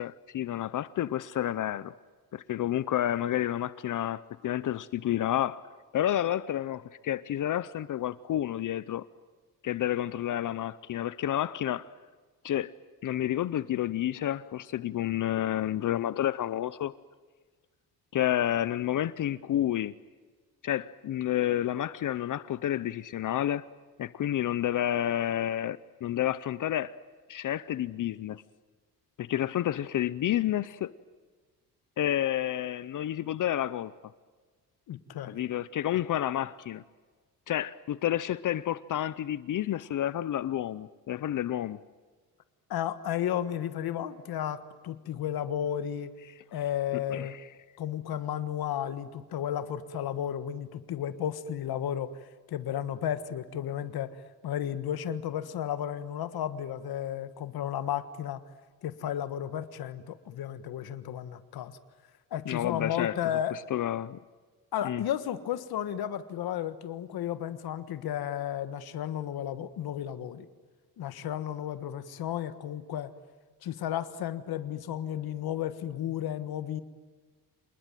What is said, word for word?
Eh, Sì, da una parte può essere vero, perché comunque magari la macchina effettivamente sostituirà, però dall'altra no, perché ci sarà sempre qualcuno dietro che deve controllare la macchina, perché la macchina, cioè, non mi ricordo chi lo dice, forse tipo un, eh, un programmatore famoso, che nel momento in cui, cioè, mh, la macchina non ha potere decisionale e quindi non deve, non deve affrontare scelte di business, perché se affronta scelte di business eh, non gli si può dare la colpa, Ok. capito? Perché comunque è una macchina. Cioè, tutte le scelte importanti di business deve farle l'uomo, deve farle l'uomo. Eh, e io mi riferivo anche a tutti quei lavori eh, comunque manuali, tutta quella forza lavoro, quindi tutti quei posti di lavoro che verranno persi, perché ovviamente magari duecento persone lavorano in una fabbrica, se comprano una macchina che fa il lavoro per cento, ovviamente quei cento vanno a casa. E ci No, sono vabbè, certo, su questo molte. caso. Allora, io Mm. su questo ho un'idea particolare perché comunque io penso anche che nasceranno nuove lavo- nuovi lavori, nasceranno nuove professioni e comunque ci sarà sempre bisogno di nuove figure, nuovi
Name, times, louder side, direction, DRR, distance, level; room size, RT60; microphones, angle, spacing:
voice 1, 0.0-1.9 2.3-5.6 5.9-9.1 9.6-11.9 12.4-12.7 13.0-16.9 18.1-19.9 20.6-23.6 24.0-26.9 27.3-28.4 29.2-30.9 32.0-33.9 35.3-36.8 37.5-41.8 47.1-47.3 62.5-63.2 63.7-64.2 64.8-65.0, left 12 dB, 50° left, 17 dB, 0.7 m, -30 dB
voice 2, 34.9-35.3 42.7-46.1 46.5-47.3 47.8-58.4 58.8-61.8 62.3-63.6 64.7-70.5 71.0-73.1 73.6-76.8, left 10 dB, 70° left, 12 dB, 1.5 m, -33 dB
27.5 x 20.0 x 9.2 m, 1.4 s
cardioid pair, 155°, 39 cm